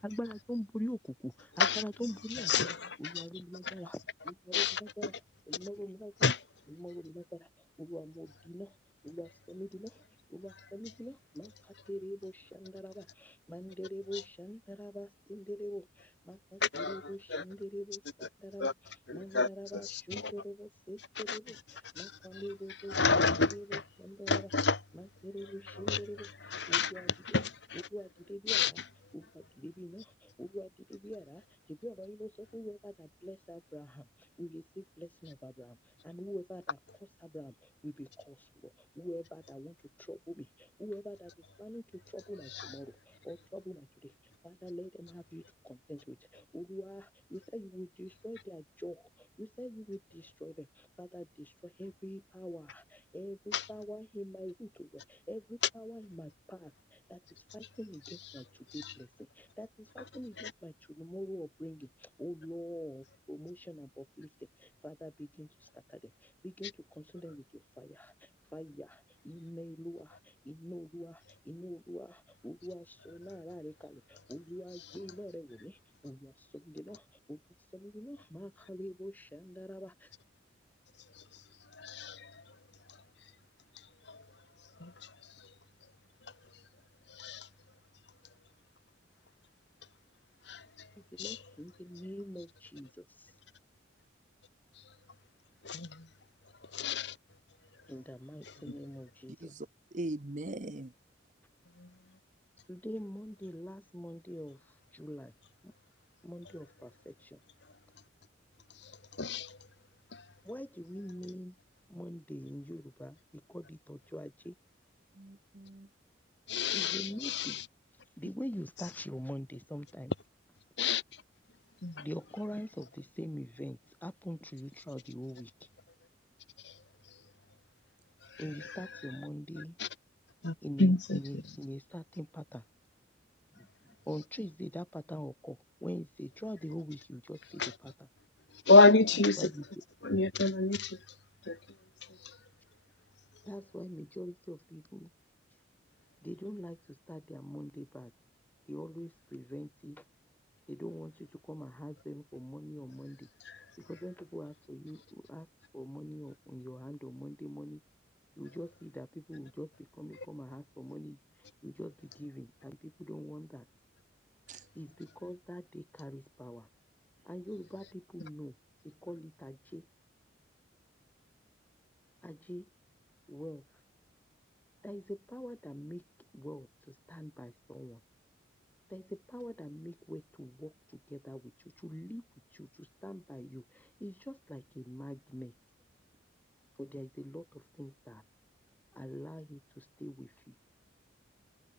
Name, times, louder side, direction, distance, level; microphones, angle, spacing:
voice 1, 0.0-2.7 3.0-5.2 5.5-6.3 6.7-7.5 7.8-8.8 9.0-10.0 10.3-18.7 19.1-24.5 24.9-26.3 26.7-27.4 27.7-28.8 29.1-31.4 31.7-34.1 34.4-35.8 36.0-36.8 37.2-41.3 41.6-44.1 44.4-57.2 57.5-58.5 58.7-64.3 64.6-70.2 70.4-77.4 77.7-80.1 91.0-93.3 97.9-99.5 102.7-104.6 104.9-105.3 105.6-105.7 106.2-107.4 110.4-111.6 111.9-114.5 116.7-117.6 118.2-120.1 122.0-125.5 128.4-129.8 130.6-132.6 133.5-137.9 139.4-139.6 143.5-145.1 146.2-148.1 148.7-150.0 150.7-153.3 153.8-155.5 155.7-157.8 158.4-161.2 161.6-163.7 164.7-166.7 167.2-168.5 168.8-169.9 172.2-172.7 173.3-173.6 174.8-176.0 176.3-178.0 178.9-180.7 181.1-182.2 182.5-185.5 186.8-188.2 188.9-190.5, equal, 10° left, 1.3 m, -45 dB
voice 2, 2.3-3.2 3.6-3.7 4.5-5.1 6.2-6.4 14.1-14.2 16.6-17.4 18.6-18.7 19.1-20.3 21.2-21.4 22.0-22.4 22.9-23.8 24.3-24.8 25.7-27.8 28.5-28.7 42.5-42.8 53.5-53.7 58.3-58.4 58.7-58.9 60.4-60.5 74.8-74.9 81.2-81.3 81.7-82.4 84.1-84.2 84.8-85.5 87.1-87.5 90.5-90.9 91.2-91.4 95.6-96.1 96.7-97.2 98.4-98.8 101.8-101.9 108.8-109.6 110.1-110.3 116.5-117.7 120.8-121.0 121.8-122.1 126.6-126.8 128.3-129.0 129.6-129.9 130.4-131.5 137.6-137.7 138.7-139.5 140.0-141.0 141.4-141.6 142.0-142.4 153.4-153.7 160.2-160.3, left 3 dB, 60° left, 1.8 m, -30 dB
voice 3, 99.3-100.9 115.1-115.9 164.5-164.7, right 2 dB, 40° right, 1.0 m, -41 dB
head